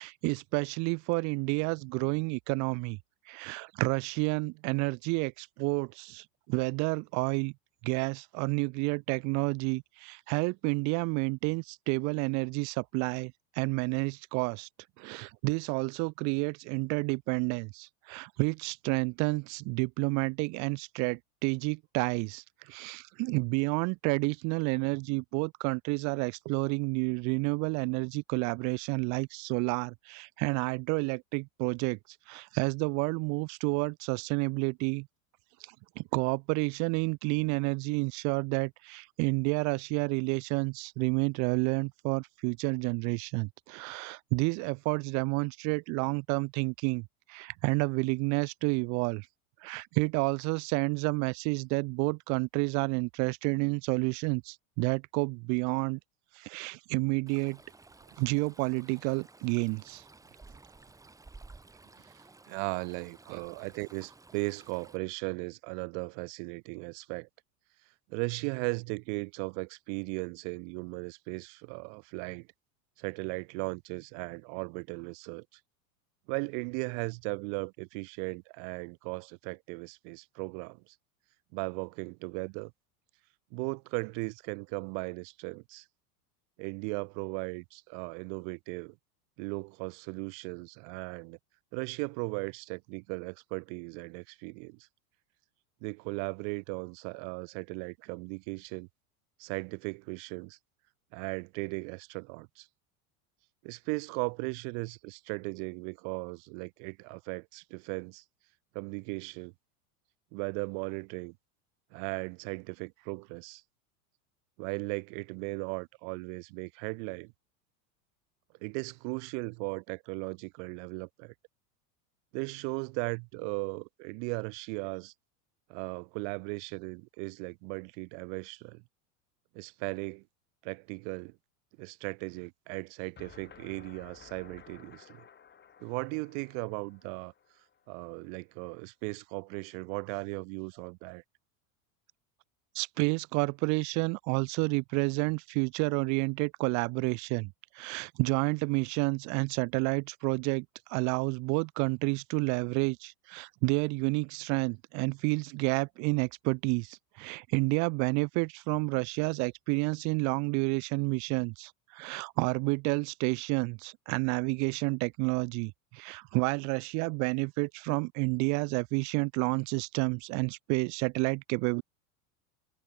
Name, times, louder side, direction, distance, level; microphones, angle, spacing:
voice 1, 0.0-3.0 3.3-7.5 7.8-14.7 15.0-32.0 32.3-35.1 36.0-49.3 49.6-56.0 56.4-57.6 58.2-60.0 63.3-63.4 142.7-171.8, right 31 dB, 45° right, 0.5 m, -30 dB
Stream, 57.3-65.0, right 3 dB, 10° right, 1.2 m, -55 dB
voice 2, 62.5-67.3 68.1-72.5 73.0-75.4 76.3-80.9 81.5-82.7 83.5-85.8 86.6-88.9 89.4-91.4 91.7-94.9 95.8-98.9 99.4-100.6 101.1-102.7 103.6-108.2 108.7-109.5 110.3-111.4 111.9-113.6 114.6-117.3 118.6-121.3 122.3-125.1 125.7-128.8 129.5-130.2 130.6-131.4 131.8-135.2 135.8-137.3 137.9-141.2, right 40 dB or more, 60° right, 1.7 m, -37 dB
sound 1, 133.2-138.1, left 7 dB, 25° left, 5.9 m, -55 dB
supercardioid pair, 125°, 43 cm